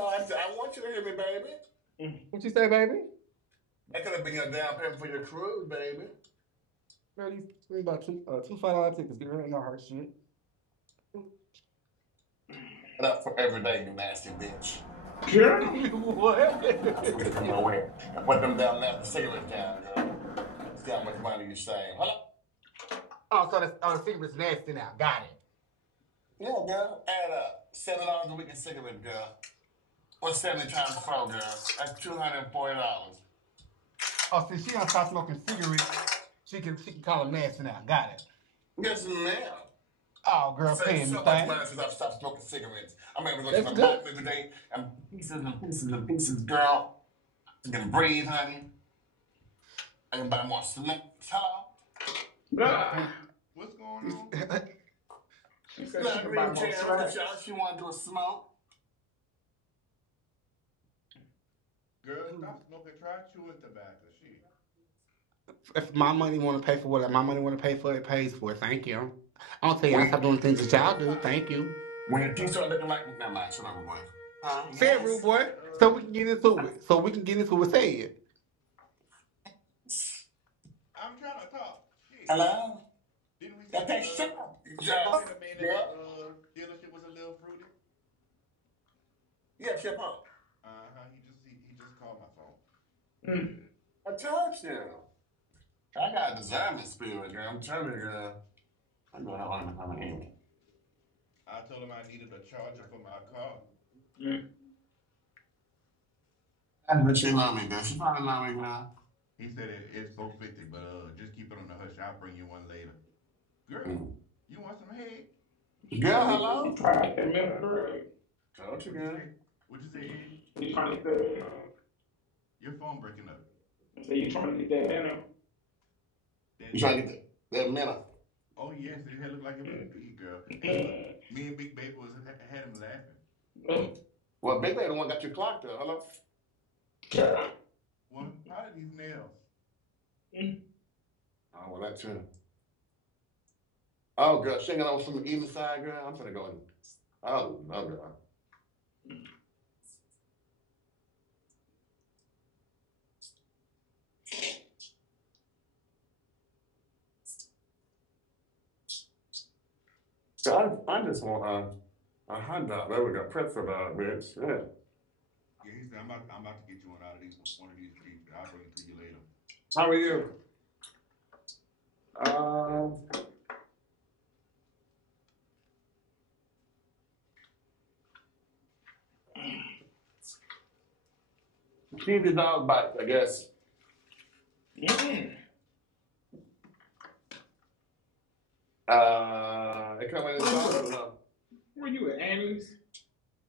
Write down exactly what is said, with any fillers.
I said, I want you to hear me, baby. What you say, baby? That could have been your down payment for your cruise, baby. Girl, you about two, uh, two five dollar tickets, girl. Ain't no hard shit. Up for every day, you nasty bitch. Girl, what? We come nowhere. I put them down there, the cigarette down, girl. See how much money you save. Hello? Oh, so the, oh, the cigarette's nasty now. Got it. Yeah, girl. Add up. Seven dollars a week in cigarette, girl. What's seventy times four, girl? That's two hundred and forty dollars. Oh, since she don't stop smoking cigarettes, she can she can call them nasty now. Got it. Yes, ma'am. Oh, girl, paying so much money since I've stopped smoking cigarettes. I'm able to look at my mouth every day and pieces and pieces and pieces, girl. I can breathe, honey. I can buy more cement. What's going on? She said she can buy more cement. She want to do a smoke. Girl, stop smoking. Try chewing tobacco. She. If my money want to pay for what my money want to pay for, it pays for it. Thank you. I don't tell you I stop doing things that y'all do. Thank you. When your teeth start looking like, never mind, shut up, rude boy. Uh, Say yes. it, rude boy. So we can get into it. So we can get into it. Say it. I'm trying to talk. Shit. Hello? Didn't we say okay, shut up. Yeah. The uh, dealership was a little fruity? Yeah, shut up. Uh-huh. He just he, he just called my phone. Mm. I told you. I got a designer spirit, girl. I'm telling you, girl. I'm going to on my hand. I told him I needed a charger for my car. Mm. But she love me, girl. She probably love me, girl. He said it, it's four fifty, but uh, just keep it on the hush. I'll bring you one later. Girl, mm. you want some head? Girl, hello? Try that minute, girl. Told you, girl. What'd you say? You trying to get uh, your phone breaking up. I said you trying to get that minute. You trying to get that, that minute? Oh, yes, it had looked like it was a big girl. Hey, me and Big Baby was, had him laughing. Well, Big Baby the one got you clocked up. Hello? Yeah. Well, how are these nails? Mm. Oh, well, that's true. Oh, girl, she ain't on from the evening side, girl. I'm gonna go in. Oh, no, girl. Mm. So I, I just want a, a hot dog. There we go, pretzel dog, bitch. Yeah. Yeah, he said, I'm about, I'm about to get you one out of these, one of these treats. I'll bring it to you later. How are you? Um. Keep the dog bites, I guess. Mm-hmm. Uh, they come in the sauce or no? Where you at, Annie's?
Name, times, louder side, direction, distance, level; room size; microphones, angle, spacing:
voice 1, 0.0-1.6 3.9-6.1 13.0-14.8 17.1-20.0 20.8-22.1 26.4-29.3 30.2-33.1 38.8-39.6 40.8-46.8 47.6-48.6 50.1-51.6 56.0-58.4 69.9-70.1 72.1-74.0 74.4-75.0 79.9-80.2 82.3-82.8 83.7-84.5 84.8-85.1 85.6-85.9 89.6-90.2 94.0-95.0 95.9-98.3 99.1-100.2 106.9-108.8 113.8-114.1 115.9-116.7 118.5-119.2 126.7-127.2 127.5-128.0 134.4-136.0 141.5-142.2 144.2-146.6 147.2-148.1 158.9-159.0 160.4-161.7 162.3-164.6 167.4-167.6 169.7-170.2 172.1-173.0 180.2-180.3 182.0-183.4 188.9-191.1, right 1 dB, 5° right, 0.4 m, -31 dB
voice 2, 2.4-3.1 7.2-7.4 7.7-10.1 11.1-11.3 15.7-17.1 23.3-25.3 34.3-35.8 36.5-38.2 40.2-41.6 43.5-44.0 49.7-49.8 52.9-53.1 54.0-54.6 62.3-62.4 65.7-69.1 69.4-71.7 74.8-75.5 75.8-78.1 85.0-85.2, right 9 dB, 65° right, 0.5 m, -27 dB
voice 3, 12.5-13.0 15.2-15.9 17.3-17.4 22.7-23.1 23.9-24.0 30.9-31.0 31.5-31.8 34.0-34.3 34.6-35.0 35.5-36.2 52.0-52.3 52.5-53.2 55.7-57.1 91.8-91.9 93.2-93.5 104.2-104.4 115.9-118.0 119.9-121.7 124.0-125.2 129.7-129.8 130.6-131.1 133.6-133.9 137.0-137.5 140.3-140.5 149.0-149.3 154.3-154.6 172.2-172.4 173.1-173.2 173.5-173.6 179.3-179.8 180.5-180.6 182.0-182.1 184.8-185.4 187.0-187.4 190.4-191.0 191.8-192.7, left 5 dB, 55° left, 0.7 m, -30 dB
sound 1, 14.3-21.2, left 1 dB, 20° left, 0.8 m, -40 dB
voice 4, 52.6-53.0 53.5-54.3 62.0-64.4 70.0-70.4 71.1-71.3 72.4-72.8 75.0-76.0 81.0-82.3 83.4-84.4 84.9-87.7 90.6-92.5 101.5-103.6 109.4-112.9 113.7-114.0 114.5-115.2 118.8-119.3 119.7-120.3 122.6-123.4 126.6-127.1 128.6-130.9 131.3-133.0 138.1-139.3 165.6-169.2 170.1-170.3, left 4 dB, 75° left, 1.0 m, -44 dB
sound 2, 70.5-76.9, equal, 40° left, 1.3 m, -45 dB
2.7 x 2.5 x 3.3 m
cardioid pair, 160°, 33 cm